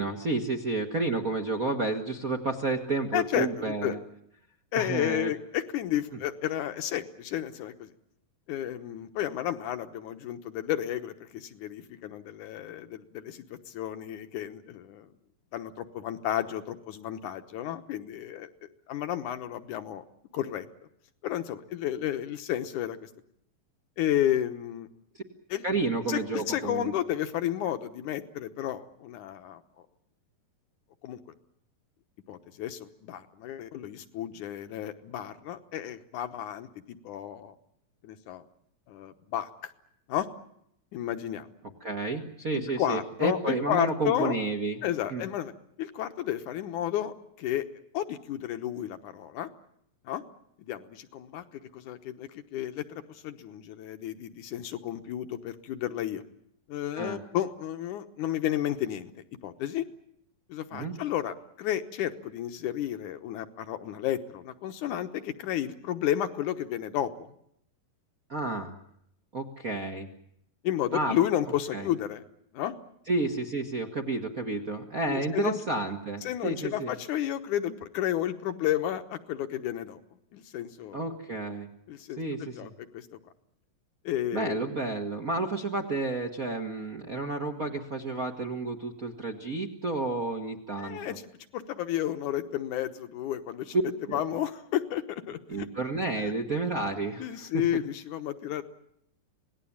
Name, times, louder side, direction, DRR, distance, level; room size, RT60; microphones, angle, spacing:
voice 1, 0.0-4.0 4.7-5.3 25.6-26.9 41.8-44.8 45.1-45.2 56.9-57.2 60.7-61.0 68.3-68.8 69.3-70.1 70.9-71.1 71.7-71.9 73.1-76.9 80.9-81.7 82.2-82.7 84.3-91.2 94.1-94.2 95.5-97.7, right 3 dB, 50° right, 4 dB, 1.0 m, -31 dB
voice 2, 3.1-4.0 4.7-7.9 8.5-15.1 15.5-18.5 18.9-20.0 20.3-20.7 21.2-23.1 24.0-24.9 25.5-25.7 26.1-29.6 31.0-31.2 32.3-37.6 38.0-38.4 38.9-39.7 40.1-40.3 40.9-41.5 42.5-44.4 44.8-45.5 45.8-47.7 47.9-49.5 50.1-50.2 50.6-56.2 56.7-59.1 59.4-59.8 60.5-67.3 70.6-72.2 72.5-72.7 75.1-75.6 76.2-80.0 80.3-81.0 81.9-83.1 84.1-84.6 90.8-91.2 91.5-93.8 94.1-95.7 96.2-96.3 97.2-98.6, left 11 dB, 70° left, 8 dB, 2.4 m, -32 dB
26.5 x 18.5 x 8.6 m, 0.74 s
omnidirectional pair, 3.9 m